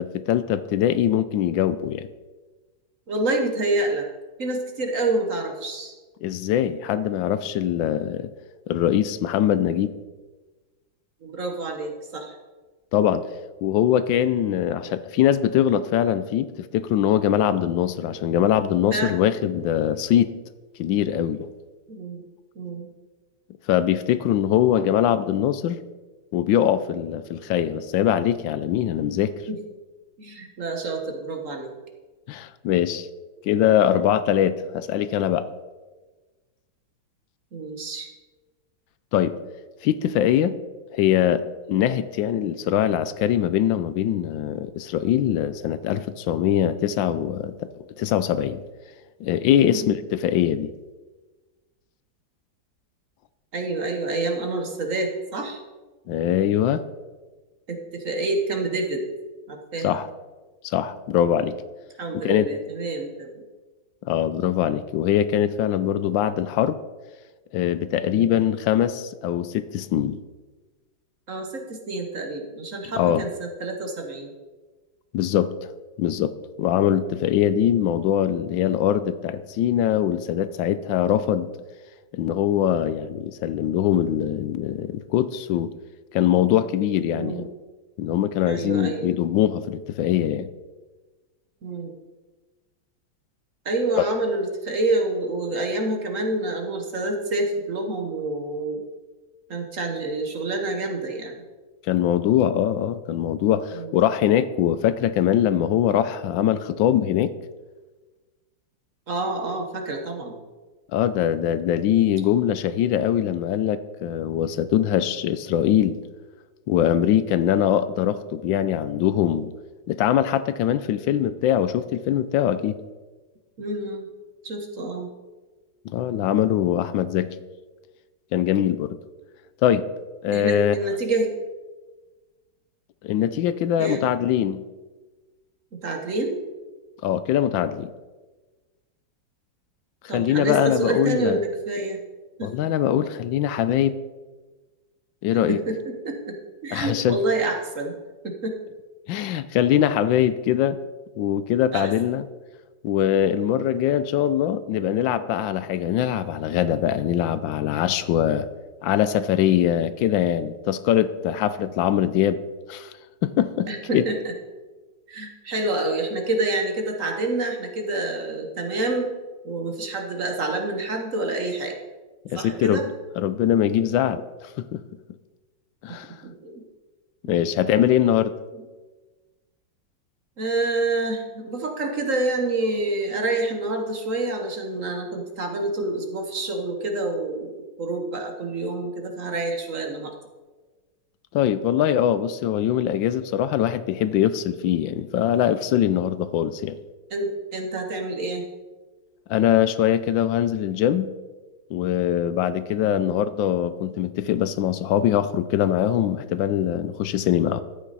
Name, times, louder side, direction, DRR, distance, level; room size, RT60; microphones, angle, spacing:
voice 1, 0.0-2.1 6.2-8.3 8.7-9.9 12.9-13.3 13.6-16.5 16.7-20.3 20.8-21.5 23.7-25.8 26.3-29.3 32.3-33.1 33.5-35.5 39.1-39.3 39.8-40.6 40.9-41.4 41.7-47.7 48.0-48.6 49.2-50.7 56.1-56.8 59.8-60.1 60.6-61.5 62.1-62.5 64.0-66.8 67.5-70.2 73.0-73.3 75.1-75.7 76.0-81.5 82.1-85.7 86.1-87.5 88.0-90.5 101.9-107.3 110.9-116.0 116.7-119.5 119.9-122.8 125.8-127.4 128.3-129.0 129.6-129.9 130.2-130.8 133.0-134.6 137.0-137.9 140.1-141.4 142.4-143.9 145.2-145.6 146.7-147.2 149.1-150.8 151.2-152.2 152.8-158.5 158.8-162.4 162.7-162.9 163.2-163.7 163.9-164.0 172.2-172.8 173.2-174.8 175.8-176.1 177.2-178.3 191.3-196.8 199.3-201.1 201.7-207.6, left 10 dB, 80° left, 14 dB, 1.3 m, -22 dB
voice 2, 3.1-4.1 4.4-5.9 11.2-12.4 18.9-19.1 21.9-22.2 22.5-22.9 29.5-29.6 30.2-31.7 37.5-38.1 49.5-49.9 53.5-55.6 57.7-59.0 59.5-59.9 61.2-61.5 62.0-63.4 68.1-68.4 71.3-74.3 87.0-87.5 88.5-89.1 91.6-92.0 93.6-98.8 99.5-101.4 103.7-103.9 109.1-110.4 123.6-124.1 124.4-125.1 130.3-131.3 133.8-134.1 135.7-136.4 140.1-142.0 142.4-142.8 145.5-148.0 148.2-148.6 151.7-151.9 163.7-164.3 165.1-169.1 169.4-171.8 172.3-172.9 175.9-176.0 176.2-176.6 177.2-177.3 180.4-190.1 197.1-198.5 202.8-203.1, right 2 dB, 45° right, 3 dB, 1.4 m, -28 dB
13.0 x 8.9 x 4.1 m, 1.3 s
omnidirectional pair, 2.1 m